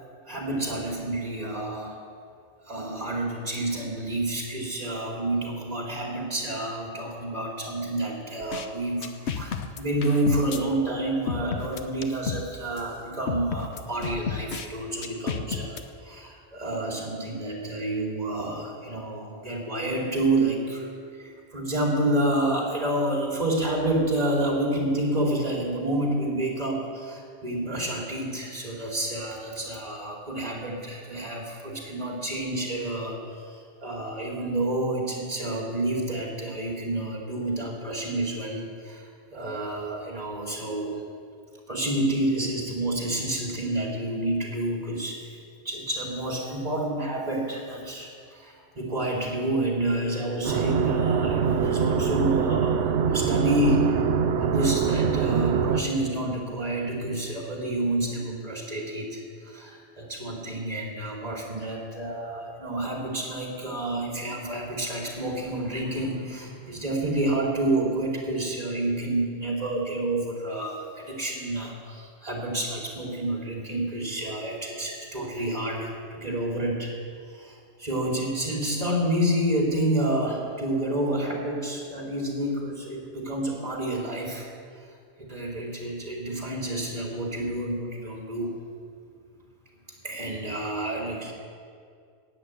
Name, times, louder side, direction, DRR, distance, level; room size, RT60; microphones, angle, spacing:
voice 1, 0.2-2.0 2.7-15.8 16.0-20.9 21.1-33.2 33.5-40.9 41.7-45.4 45.6-54.1 54.4-76.9 77.3-84.5 85.2-88.5 90.0-91.3, right 1 dB, 35° right, -2 dB, 2.6 m, -29 dB
sound 1, 8.4-8.7 9.0-10.6 11.3-12.5 12.8-12.9 13.3-14.7 15.0-15.8, left 6 dB, 75° left, 1.1 m, -31 dB
big drone lowered, 50.4-55.8, right 7 dB, 85° right, 1.0 m, -24 dB
11.0 x 9.2 x 8.0 m, 2.2 s
omnidirectional pair, 1.1 m